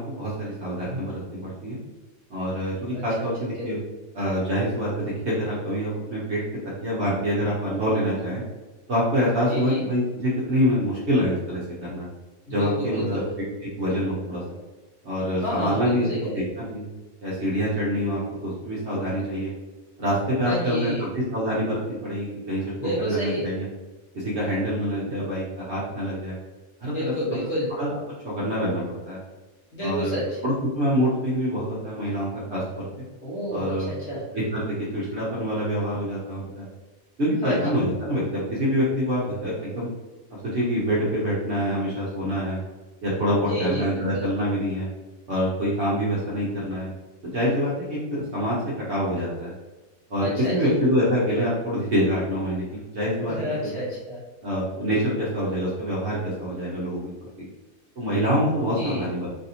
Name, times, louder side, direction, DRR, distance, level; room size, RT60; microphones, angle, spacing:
voice 1, 0.0-1.8 2.3-3.8 4.1-6.4 6.8-8.4 8.9-12.1 12.5-13.2 13.8-14.6 15.0-16.1 16.6-16.8 17.2-19.5 20.0-23.6 24.1-26.4 26.8-26.9 27.8-27.9 28.2-29.2 29.8-30.2 30.4-32.9 33.5-33.9 34.3-36.7 37.2-39.9 40.4-42.6 43.0-44.9 45.3-46.9 47.2-48.5 48.9-49.5 50.1-53.7 54.4-57.1 57.4-57.5 58.0-59.3, equal, 50° right, -7 dB, 0.9 m, -26 dB
voice 2, 2.9-3.3 3.6-3.7 9.5-9.9 12.5-13.3 15.4-16.4 20.4-21.1 22.8-23.5 26.8-27.7 29.7-30.4 33.2-34.2 37.4-37.7 43.4-44.3 50.2-50.8 53.2-54.2 58.7-59.1, equal, 45° left, -7 dB, 1.3 m, -30 dB
3.3 x 2.6 x 2.7 m, 1.2 s
omnidirectional pair, 1.7 m